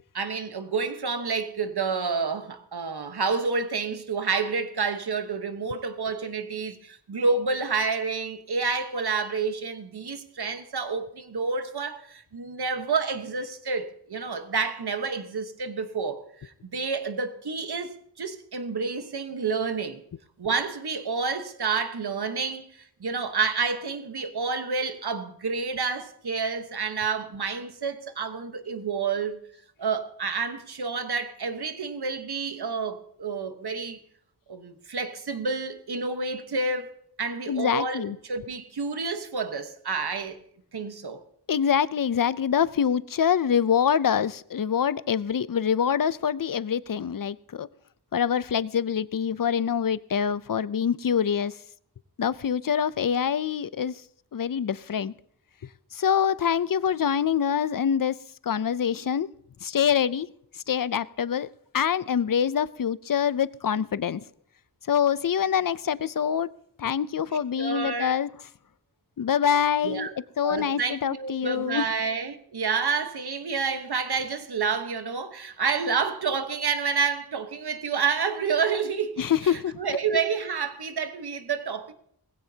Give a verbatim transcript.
I mean, uh, going from like the uh, household things to hybrid culture to remote opportunities, global hiring, A I collaboration, these trends are opening doors for never existed, you know, that never existed before. They, the key is just embracing learning. Once we all start learning, you know, I, I think we all will upgrade our skills and our mindsets are going to evolve. uh, I- I'm sure that everything will be uh, uh, very um, flexible, innovative, and we all Exactly. should be curious for this. I I think so. Exactly, exactly. The future reward us, reward every, reward us for the everything, like uh, for our flexibility, for innovative, for being curious. The future of A I is very different. So, thank you for joining us in this conversation. Stay ready, stay adaptable, and embrace the future with confidence. So, see you in the next episode. Thank you for being with Sure. us. Bye bye. Yeah. It's so Uh, nice to thank talk to you. Bye you. bye. Yeah, same here. In fact, I just love, you know, I love talking, and when I'm talking with you, I am really very, very happy that we the topic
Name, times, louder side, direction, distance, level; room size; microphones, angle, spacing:
voice 1, 0.1-20.0 20.4-29.4 29.8-34.0 34.5-36.9 37.2-40.4 40.7-41.2 67.5-68.2 69.8-81.9, right 5 dB, 80° right, 1.2 m, -29 dB
voice 2, 37.5-38.2 41.5-47.7 48.1-51.6 52.2-54.0 54.3-55.1 55.9-58.2 58.4-59.3 59.6-60.3 60.6-61.5 61.7-64.2 64.9-66.5 66.8-68.3 69.2-70.1 70.4-71.9 79.2-80.0, left 8 dB, 60° left, 0.5 m, -25 dB
20.0 x 16.0 x 2.8 m
wide cardioid pair, 75°, 38 cm